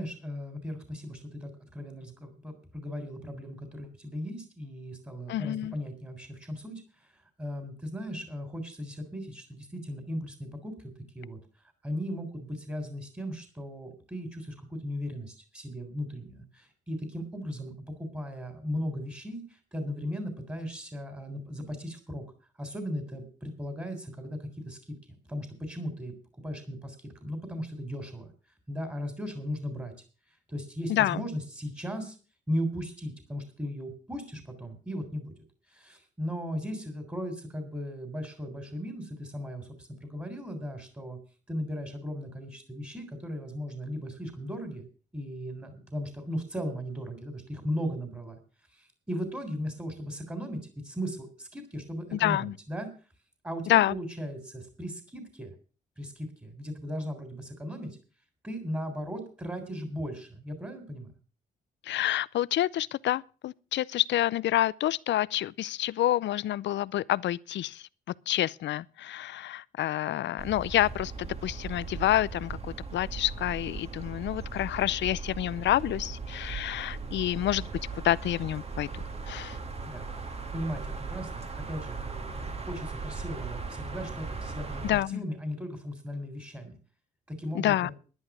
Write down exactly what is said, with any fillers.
Во-первых, спасибо, что ты так откровенно разго- по- проговорила проблему, которая у тебя есть, и стало гораздо Мгм. понятнее вообще, в чем суть. Э, Ты знаешь, э, хочется здесь отметить, что действительно импульсные покупки вот такие вот, они могут быть связаны с тем, что ты чувствуешь какую-то неуверенность в себе внутреннюю. И таким образом, покупая много вещей, ты одновременно пытаешься а, нап- запастись впрок. Особенно это предполагается, когда какие-то скидки. Потому что почему ты покупаешь именно по скидкам? Ну, потому что это дешево. Да, а раз дешево, нужно брать. То есть есть Да. возможность сейчас не упустить, потому что ты ее упустишь потом, и вот не будет. Но здесь это кроется как бы большой-большой минус, и ты сама его, собственно, проговорила, да, что ты набираешь огромное количество вещей, которые, возможно, либо слишком дороги, и на- потому что, ну, в целом они дороги, да, потому что ты их много набрала. И в итоге, вместо того, чтобы сэкономить, ведь смысл скидки, чтобы Да. экономить, да, а у тебя Да. получается с- при скидке, при скидке, где ты должна вроде бы сэкономить, ты наоборот тратишь больше. Я правильно понимаю? Получается, что да. Получается, что я набираю то, что оч без чего можно было бы обойтись. Вот честно. Э, ну, я просто, допустим, одеваю там какое-то платьишко и и думаю: "Ну вот кра хорошо, я се в нем нравлюсь, и, может быть, куда-то я в нем пойду". Да, понимаю тебя прекрасно. Опять же, хочется красивого всегда что-то связано с Да, красивыми, а не только функциональными вещами. Таким да, образом,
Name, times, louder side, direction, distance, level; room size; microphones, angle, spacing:
voice 1, 0.0-7.1 7.4-10.7 11.2-11.4 11.8-22.2 22.6-24.4 24.7-24.8 25.3-26.1 26.4-28.3 28.7-29.9 30.3-32.2 32.5-35.4 35.7-41.2 41.5-44.9 45.1-48.4 48.7-52.9 53.4-55.5 56.0-58.0 58.4-61.1 79.9-80.1 80.5-86.7 87.3-87.9, equal, 15° right, 3.5 m, -37 dB
voice 2, 5.3-5.8 30.9-31.2 52.1-52.6 53.7-53.9 61.8-67.9 68.3-72.6 72.9-79.6 84.8-85.2 87.5-87.9, left 13 dB, 65° left, 0.5 m, -28 dB
sound 1, 70.4-85.0, right 4 dB, 30° right, 1.9 m, -38 dB
11.5 x 10.5 x 6.2 m
cardioid pair, 90°, 20 cm